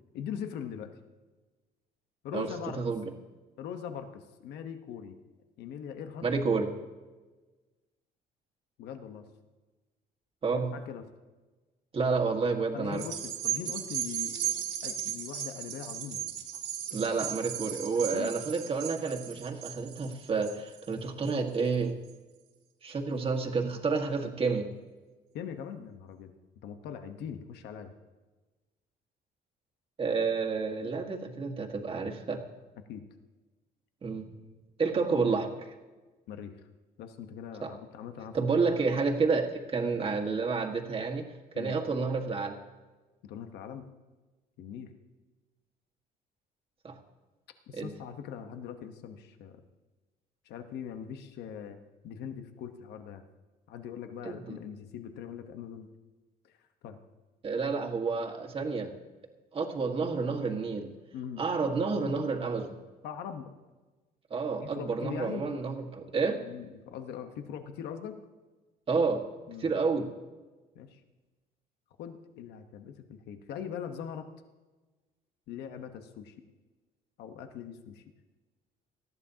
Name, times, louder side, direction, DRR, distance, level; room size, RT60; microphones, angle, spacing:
voice 1, 0.1-0.9 2.2-2.8 3.6-5.2 5.6-6.3 8.8-9.2 10.5-11.0 12.7-14.4 14.8-16.2 17.2-17.3 17.9-18.3 25.3-26.3 26.6-27.9 32.9-33.0 36.3-36.6 37.0-38.4 41.5-41.7 43.2-43.9 44.6-44.9 47.7-49.6 50.4-51.8 52.0-53.3 53.7-55.9 56.4-56.6 56.8-57.0 61.1-61.4 63.0-63.5 64.6-65.5 66.4-68.2 69.5-69.7 70.7-71.0 72.0-74.2 75.5-76.4 77.2-78.0, left 8 dB, 80° left, 7 dB, 1.2 m, -41 dB
voice 2, 2.8-3.1 6.2-6.7 10.4-10.7 11.9-13.0 16.9-22.0 22.8-24.7 30.0-32.4 34.0-34.4 34.8-35.7 37.6-37.7 38.3-41.3 41.5-42.6 46.8-46.9 47.7-47.9 54.2-54.6 57.4-58.9 59.5-60.9 61.4-62.8 64.3-66.4 68.9-69.2 69.6-70.1, right 4 dB, 35° right, 3 dB, 1.7 m, -30 dB
sound 1, 12.9-21.6 22.1-22.2, right 10 dB, 80° right, 2.6 m, -36 dB
19.0 x 13.5 x 2.9 m, 1.2 s
cardioid pair, 110°, 17 cm